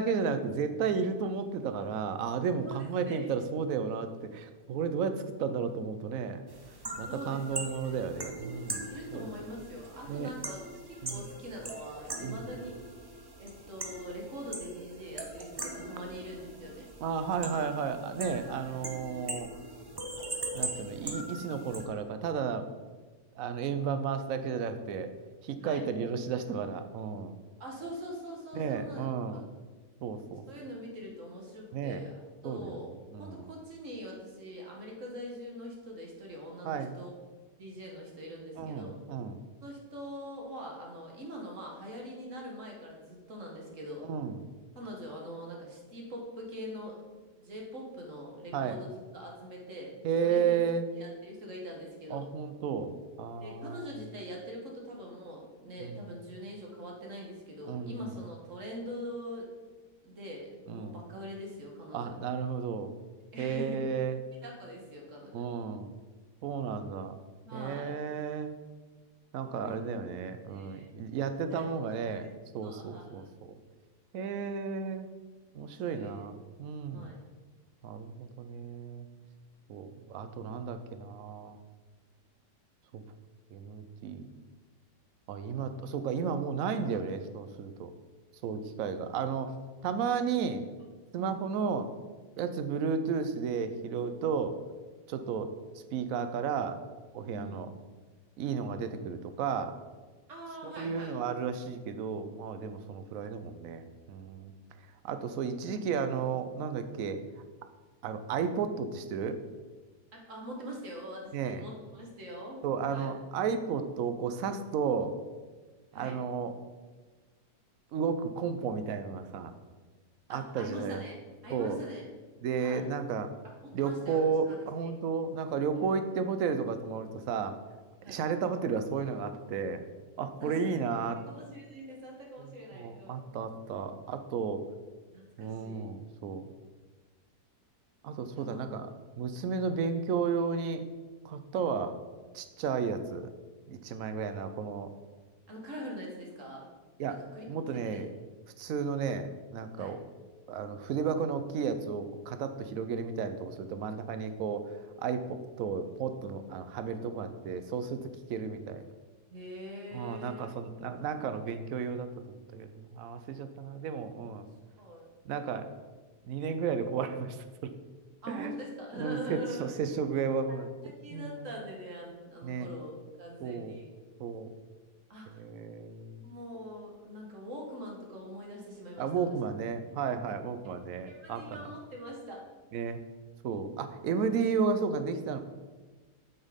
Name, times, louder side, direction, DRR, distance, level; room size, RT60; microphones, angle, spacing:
voice 1, 0.0-6.4 7.0-9.3 10.1-10.3 11.0-11.3 12.2-12.4 17.0-19.5 20.5-22.7 23.4-25.1 25.4-27.3 28.5-29.4 30.0-30.4 31.7-32.0 32.4-32.8 33.1-33.4 36.6-37.0 38.6-39.4 44.0-44.4 48.5-48.8 50.0-50.9 52.1-52.9 53.2-53.9 55.8-56.0 57.7-58.0 60.7-60.9 61.9-62.9 63.4-64.2 65.3-65.9 66.4-67.2 67.5-68.6 69.3-72.3 72.5-73.2 74.1-75.1 75.5-77.1 77.8-79.1 79.7-81.6 82.9-83.0 83.5-84.3 85.3-87.9 88.4-89.5 89.8-90.6 91.1-91.9 92.4-94.5 95.1-95.5 95.9-96.8 97.1-97.7 98.4-99.7 100.6-104.5 105.0-107.2 108.0-109.4 111.3-111.6 112.6-115.1 115.9-116.5 117.9-119.5 120.3-121.0 121.5-121.8 122.4-123.3 123.7-127.5 128.1-129.8 130.2-131.2 132.7-134.6 135.4-136.4 138.0-138.9 139.2-140.8 141.2-141.9 142.3-143.3 143.7-144.9 147.0-147.2 147.5-148.1 148.6-150.0 150.5-154.6 155.0-158.0 158.3-158.8 159.9-164.5 165.2-165.7 166.3-167.7 168.3-168.5 169.0-170.7 171.1-171.5 172.4-172.7 173.4-173.8 174.2-174.5 175.3-176.2 179.0-181.6 182.7-183.0 183.4-185.4, right 6 dB, 65° right, 9 dB, 1.0 m, -33 dB
voice 2, 2.6-3.3 7.0-8.0 8.9-12.7 13.4-16.9 25.6-25.8 27.6-29.4 30.5-32.9 33.2-37.1 37.6-39.0 39.6-44.1 44.8-47.0 47.4-49.9 50.2-50.6 50.9-52.3 53.4-59.5 60.0-62.2 63.3-64.1 64.4-65.4 67.5-68.0 69.5-70.0 70.5-70.9 71.5-72.3 72.6-73.3 75.6-76.2 76.9-77.2 91.1-91.4 97.3-97.7 100.3-101.1 110.1-113.1 115.9-116.1 120.3-121.2 121.4-122.1 122.5-122.9 123.4-124.6 125.7-125.9 128.0-128.2 130.4-130.8 131.2-133.2 135.1-135.9 138.3-138.6 145.5-146.7 147.0-147.4 147.7-148.0 149.8-150.0 159.3-160.5 164.2-164.5 164.8-165.1 168.2-169.7 170.5-170.6 170.8-173.9 175.1-175.4 176.2-179.3 181.1-182.4, equal, 50° right, -1 dB, 1.9 m, -43 dB
sound 1, 6.5-21.9, right 2 dB, 25° right, 0.4 m, -41 dB
8.1 x 6.0 x 5.1 m, 1.3 s
omnidirectional pair, 1.8 m